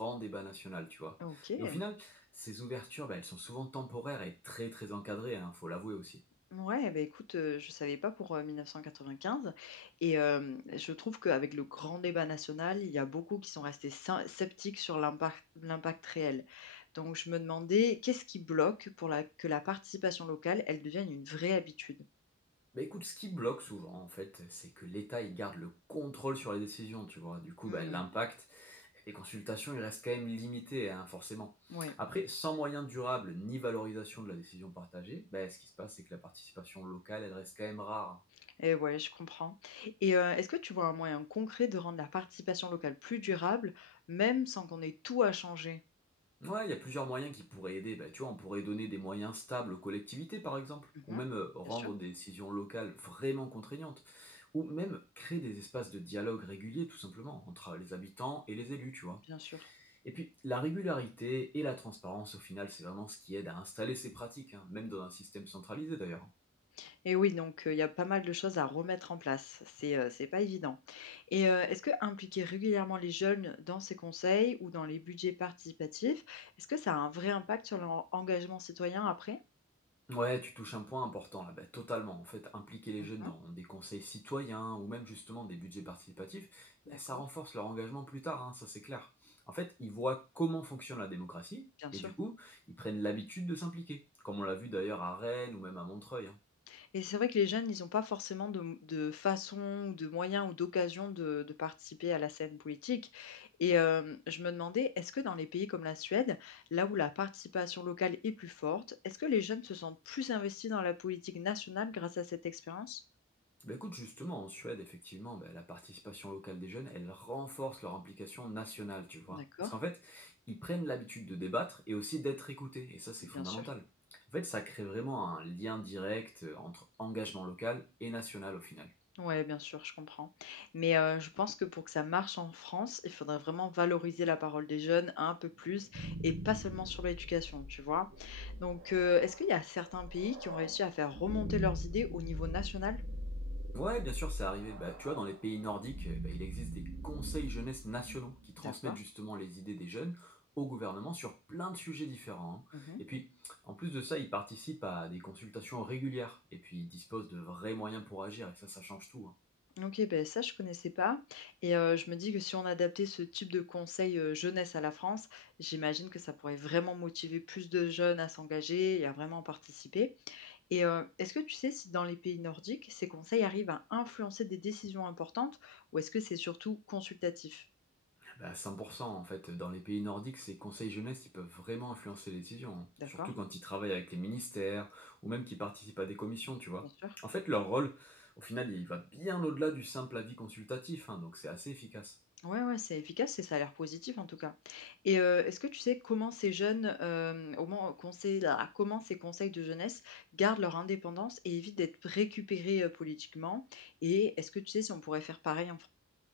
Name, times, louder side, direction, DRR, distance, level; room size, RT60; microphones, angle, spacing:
voice 1, 0.0-6.2 22.7-38.2 46.4-66.3 80.1-96.4 113.6-123.8 124.1-128.9 143.7-159.3 178.2-186.9 187.2-192.1, right 1 dB, 10° left, 2 dB, 0.5 m, -41 dB
voice 2, 1.2-1.8 6.5-21.9 27.7-28.0 31.7-31.9 38.6-45.8 51.1-51.2 59.3-59.6 66.8-79.4 83.0-83.3 86.9-87.2 91.8-92.0 96.7-113.0 119.3-119.7 123.3-123.7 129.2-143.0 148.6-149.0 152.7-153.0 159.8-177.6 183.0-183.3 192.4-205.9, left 7 dB, 80° left, 12 dB, 0.3 m, -35 dB
sound 1, 135.7-148.5, right 1 dB, 65° right, 0.5 m, -42 dB
2.6 x 2.3 x 3.2 m, 0.25 s
head